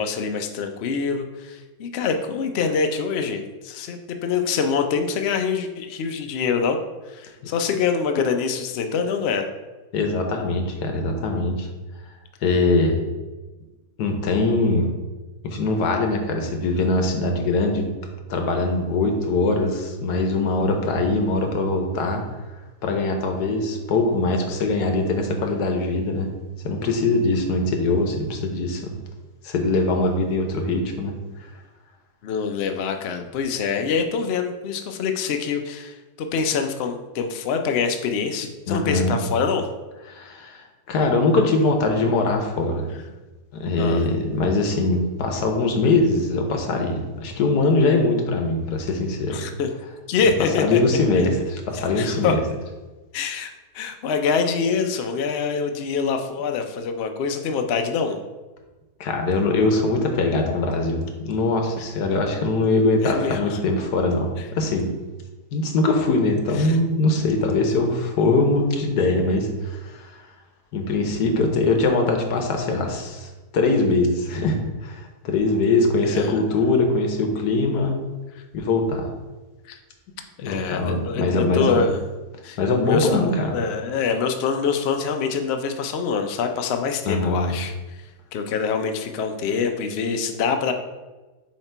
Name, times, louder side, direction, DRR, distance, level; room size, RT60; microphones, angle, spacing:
voice 1, 0.0-6.8 7.1-9.5 32.2-39.7 43.8-44.1 49.3-49.7 50.1-50.8 52.0-52.4 53.1-58.2 63.0-63.6 66.6-66.8 76.0-76.4 78.4-78.5 79.7-79.8 80.4-82.0 82.4-82.6 82.8-87.7 88.3-90.7, left 5 dB, 65° left, 5 dB, 0.6 m, -25 dB
voice 2, 9.9-11.7 12.4-13.0 14.0-15.0 15.4-22.3 22.8-26.3 26.6-28.9 29.4-31.1 38.7-39.2 40.1-42.9 43.5-49.4 50.6-52.4 59.0-64.9 65.5-70.2 70.7-78.0 78.5-79.1 80.4-81.8 82.6-83.6 87.1-87.6, left 2 dB, 90° left, 4 dB, 1.4 m, -22 dB
7.3 x 2.9 x 4.5 m, 1.2 s
omnidirectional pair, 1.7 m